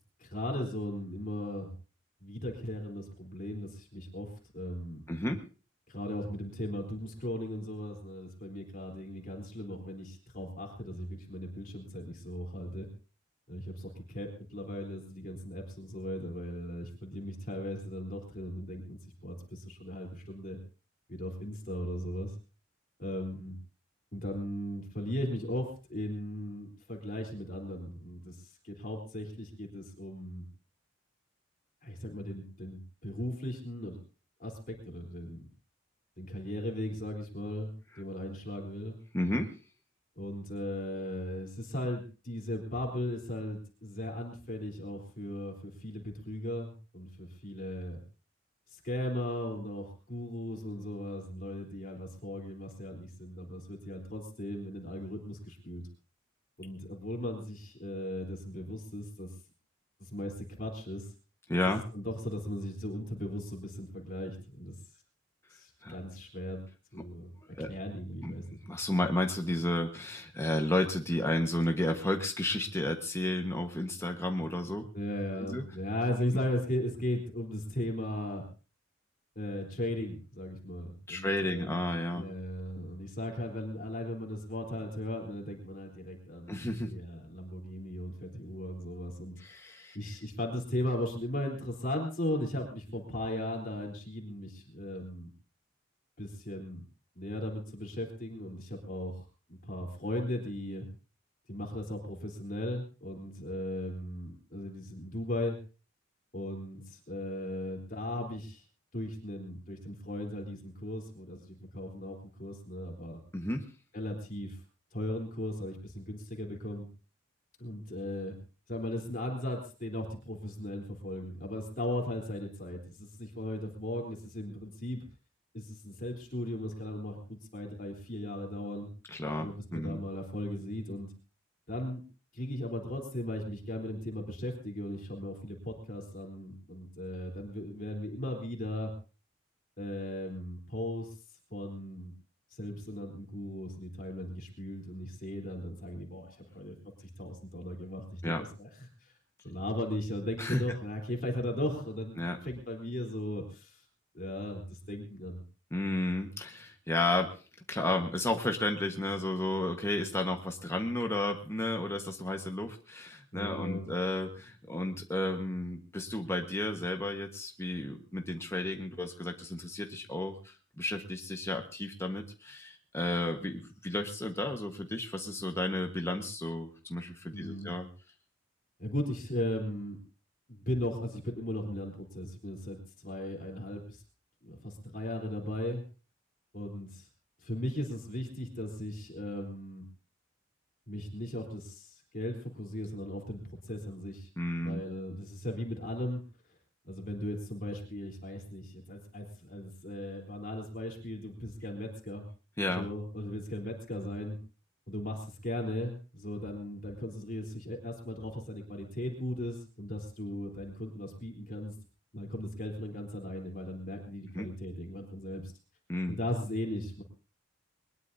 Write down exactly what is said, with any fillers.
Grade so 'n immer wiederkehrendes Problem, dass ich mich oft, ähm, Mhm. grade auch mit dem Thema Doomscrolling und so was, ne, ist bei mir grade irgendwie ganz schlimm, auch wenn ich drauf achte, dass ich wirklich meine Bildschirmzeit nicht so hoch halte. Äh, ich habe es auch gecapped mittlerweile, also die ganzen Apps und so weiter, weil, äh, ich verliere mich teilweise dann doch drin und dann denkt man sich: „Boah, jetzt bist du schon 'ne halbe Stunde wieder auf Insta“ oder so was. Ähm, und dann verliere ich mich oft in Vergleichen mit anderen. Und das geht hauptsächlich geht es um ja, ich sage mal, den den beruflichen oder Aspekt oder den den Karriereweg, sage ich mal, den man einschlagen will. Mhm. Und, äh, es ist halt diese Bubble ist halt sehr anfällig auch für für viele Betrüger und für viele Scammer und auch Gurus und so was und Leute, die halt was vorgeben, was sie halt nicht sind, aber es wird dir halt trotzdem in den Algorithmus gespült. Und obwohl man sich, äh, dessen bewusst ist, dass das meiste Quatsch ist, ist es Ja. dann doch so, dass man sich so unterbewusst so 'n bisschen vergleicht. Und das ist ganz schwer zu erklären irgendwie, ich weiß nicht. Ach so, mei meinst du diese, äh, Leute, die einen so 'ne Ge Erfolgsgeschichte erzählen auf Instagram oder so? Ja, ja. Ja, also ich sage, es geht es geht um das Thema, äh, Trading, sage ich mal. Und, Trading, äh, ah, ja. ja, ja. Und ich sage halt, wenn allein wenn man das Wort halt hört, ne, dann denkt man halt direkt an ja, Lamborghini und fette Uhr und so was. Und ich ich fand das Thema aber schon immer interessant so und ich habe mich vor paar Jahren da entschieden, mich, ähm, bisschen näher damit zu beschäftigen. Und ich habe auch 'n paar Freunde, die die machen das auch professionell und, ähm also die sind in Dubai. Und, äh, da habe ich durch 'nen durch den Freund halt diesen Kurs, wo also die verkaufen auch 'n Kurs, ne, aber Mhm. relativ teuren Kurs habe ich bisschen günstiger bekommen. Und, äh, ich sage mal, das ist 'n Ansatz, den auch die Professionellen verfolgen. Aber es dauert halt seine Zeit. Es ist nicht von heute auf morgen. Es ist im Prinzip ist es 'n Selbststudium. Das kann dann mal gut zwei, drei, vier Jahre dauern, äh, Klar, bis man da mhm. mal Erfolge sieht. Und dann kriege ich aber trotzdem, weil ich mich gern mit dem Thema beschäftige und ich schaue mir auch viele Podcasts an und, äh, dann we werden mir immer wieder, ähm, Posts von selbsternannten Gurus in die Timeline gespült und ich sehe dann dann sagen die: „Boah, ich habe heute vierzigtausend Dollar gemacht.“ Ich denke mir Ja. so: „Ach, so laber nicht.“ Dann denkst du doch: „Ja, okay, vielleicht hat er doch.“ Und dann Ja. fängt bei mir so, ja, das Denken an. Mhm. Ja, klar, ist auch verständlich, ne? So so, okay, ist da noch was dran oder ne, oder ist das nur heiße Luft, Ja, ne? Und, ja. äh und, ähm, bist du bei dir selber jetzt wie mit den Trading du hast gesagt, das interessiert dich auch, du beschäftigst dich ja aktiv damit. Äh, wie wie läuft's denn da so für dich? Was ist so deine Bilanz so zum Beispiel für dieses Mhm. Jahr? Ja gut, ich, ähm, bin noch also ich bin immer noch im Lernprozess. Ich bin jetzt seit zweieinhalb bis fast drei Jahre dabei. Und für mich ist es wichtig, dass ich, ähm, mich nicht auf das Geld fokussiere, sondern auf den Prozess an sich. Mhm. Weil das ist ja wie mit allem. Also wenn du jetzt zum Beispiel, ich weiß nicht, jetzt als als als, äh, banales Beispiel, du bist gern Metzger, Ja. so, oder du willst gern Metzger sein und du machst es gerne, so, dann dann konzentrierst du dich e erst mal drauf, dass deine Qualität gut ist und dass du deinen Kunden was bieten kannst. Und dann kommt das Geld von ganz alleine, weil dann merken die die Mhm. Qualität irgendwann von selbst. Und Mhm. da ist es ähnlich.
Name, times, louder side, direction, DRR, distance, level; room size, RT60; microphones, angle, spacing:
voice 1, 0.2-1.7 2.2-5.0 5.9-12.9 13.5-20.6 21.1-22.3 23.0-23.6 24.1-30.5 31.8-34.0 34.4-35.4 36.2-39.0 40.2-48.0 48.7-55.9 56.6-59.3 60.0-61.1 61.6-64.7 65.5-66.7 66.9-67.3 67.6-68.4 74.9-78.4 79.4-81.9 82.1-89.4 89.9-95.3 96.2-96.8 97.1-99.2 99.5-100.9 101.5-105.6 106.3-108.6 108.9-113.2 113.9-114.6 114.9-116.9 117.6-118.4 118.7-125.0 125.5-128.9 129.4-131.1 131.7-132.0 132.3-138.9 139.8-141.2 141.5-142.1 142.5-146.8 147.2-148.7 149.0-149.1 149.4-153.8 154.1-155.4 163.3-163.9 177.3-177.7 178.8-180.0 180.5-184.0 184.4-185.8 186.5-187.1 187.4-189.8 190.9-194.3 194.6-196.2 196.9-202.2 202.8-204.4 204.9-211.7 212.1-215.5 216.1-217.0, left 1 dB, 45° left, 1 dB, 3.8 m, -37 dB
voice 2, 5.1-5.4 39.1-39.6 61.5-61.8 65.8-65.9 67.6-67.7 68.2-68.3 68.7-74.9 75.4-75.6 81.1-82.2 86.5-86.9 89.4-90.0 113.3-113.6 129.1-130.0 148.2-148.4 150.4-150.6 152.2-152.4 155.7-157.4 157.7-177.9 194.4-194.8 202.6-202.8 214.3-214.5 215.9-216.2, left 1 dB, 15° left, 3 dB, 1.4 m, -32 dB
22.0 x 20.5 x 2.8 m, 0.36 s
head